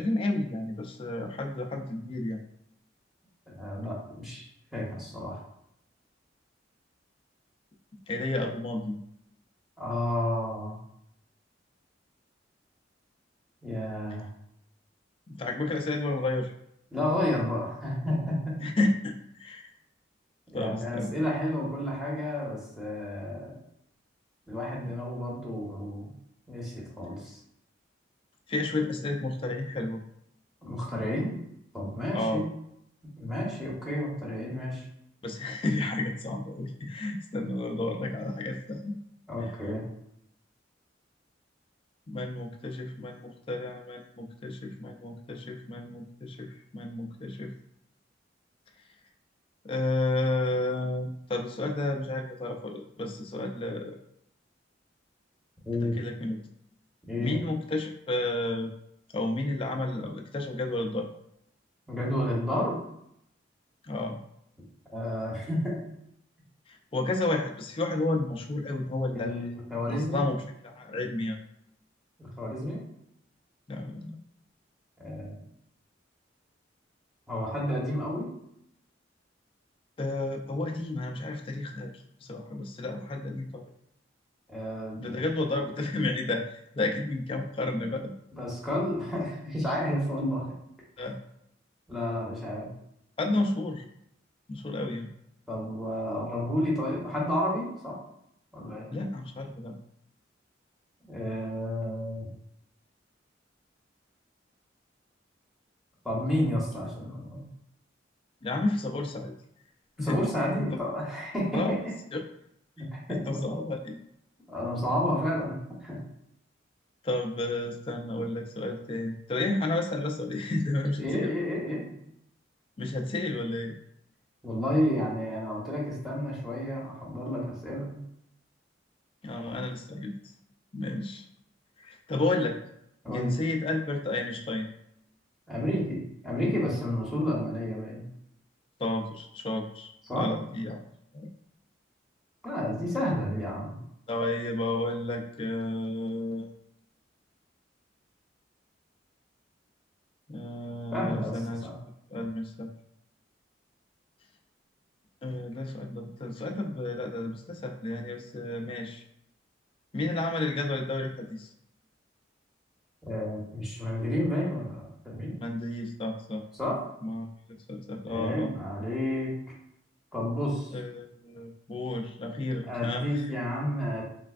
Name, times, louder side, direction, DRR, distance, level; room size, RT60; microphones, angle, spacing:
voice 1, 0.0-2.4 8.1-9.0 15.3-16.5 18.6-19.1 19.4-19.6 20.5-21.2 28.5-30.0 32.1-32.4 35.2-39.0 39.4-39.5 42.1-47.5 49.6-54.0 55.8-56.5 57.2-58.7 59.1-61.1 63.8-64.2 66.7-69.3 69.9-71.4 73.7-74.2 80.0-83.7 85.0-88.1 91.0-91.1 93.2-93.8 94.5-95.1 98.9-99.7 108.4-109.3 110.0-110.2 110.6-110.8 111.5-111.8 112.1-112.2 113.1-114.0 117.0-121.4 122.8-123.8 129.2-130.1 130.7-131.3 131.8-132.6 133.1-134.7 138.8-140.8 141.1-141.3 144.1-146.5 150.3-151.7 152.1-152.7 155.2-159.0 159.9-161.5 165.4-166.4 167.0-167.3 167.7-168.5 170.7-173.2, left 2 dB, 30° left, 3 dB, 0.4 m, -31 dB
voice 2, 3.5-4.4 4.7-5.4 9.8-10.8 13.6-14.3 16.9-18.6 20.5-23.6 24.5-26.1 26.5-27.4 30.6-31.4 31.7-32.5 33.2-34.8 39.3-39.8 55.6-55.9 57.1-57.3 61.9-62.8 64.9-65.8 69.1-70.2 72.2-72.8 75.0-75.4 77.3-78.3 84.5-85.2 88.3-90.5 91.0-91.1 91.9-92.7 95.5-98.0 98.5-98.9 101.1-102.3 106.0-107.4 110.0-111.9 112.8-113.4 114.5-116.0 121.0-121.9 124.4-128.0 133.0-133.4 135.5-138.1 140.1-140.3 142.4-143.8 150.9-151.8 163.0-165.4 166.6-166.8 168.1-169.3 170.1-170.7 172.7-174.0, left 1 dB, ahead, -5 dB, 0.8 m, -31 dB
3.3 x 3.2 x 2.4 m, 0.76 s
head